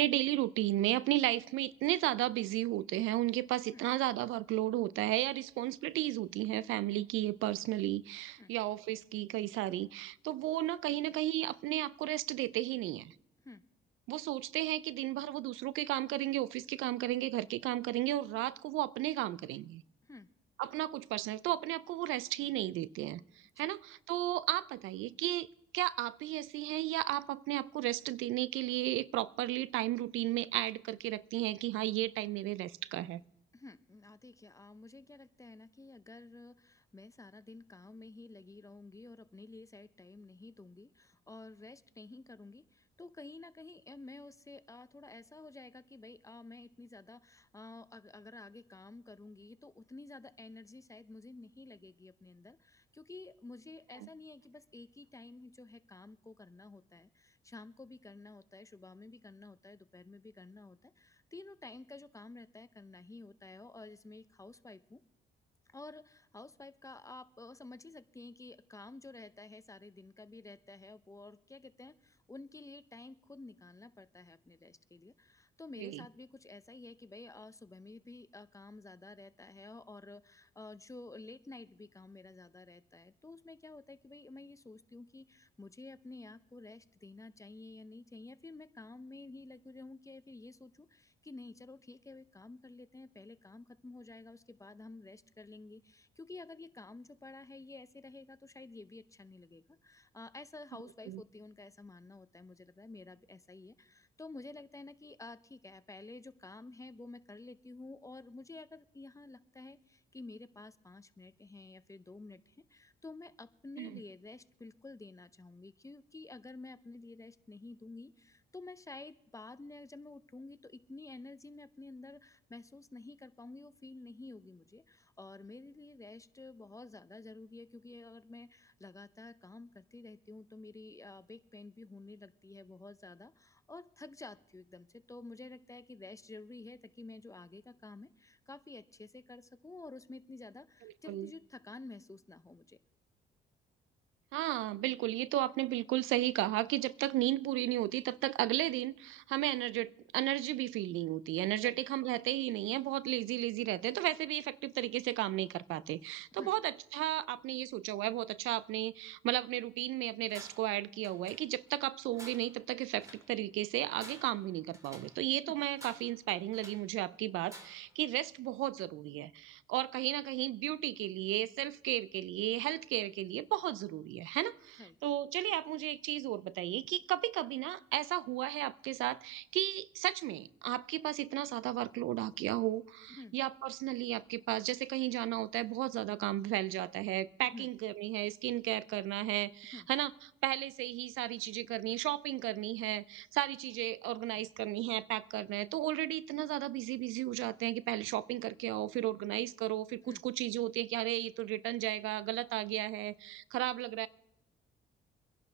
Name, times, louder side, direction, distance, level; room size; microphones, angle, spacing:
voice 1, 0.0-13.2 14.1-19.8 20.6-23.2 23.6-25.5 25.7-33.2 75.8-76.0 101.1-101.2 113.8-113.9 140.8-141.3 144.3-190.1 190.4-204.1, right 16 dB, 85° right, 0.4 m, -34 dB
voice 2, 33.5-65.0 65.7-142.8 151.6-151.8 156.3-156.5 165.4-165.6 174.8-175.0 183.1-183.3 187.5-187.7 189.7-189.9 200.1-200.2, left 2 dB, 15° left, 0.6 m, -51 dB
Tools, 160.3-160.7 161.0-161.7 162.1-163.3 163.8-165.2 165.7-166.9 167.5-168.0, right 1 dB, 15° right, 2.0 m, -52 dB
24.0 x 11.0 x 3.5 m
cardioid pair, 90°, 20 cm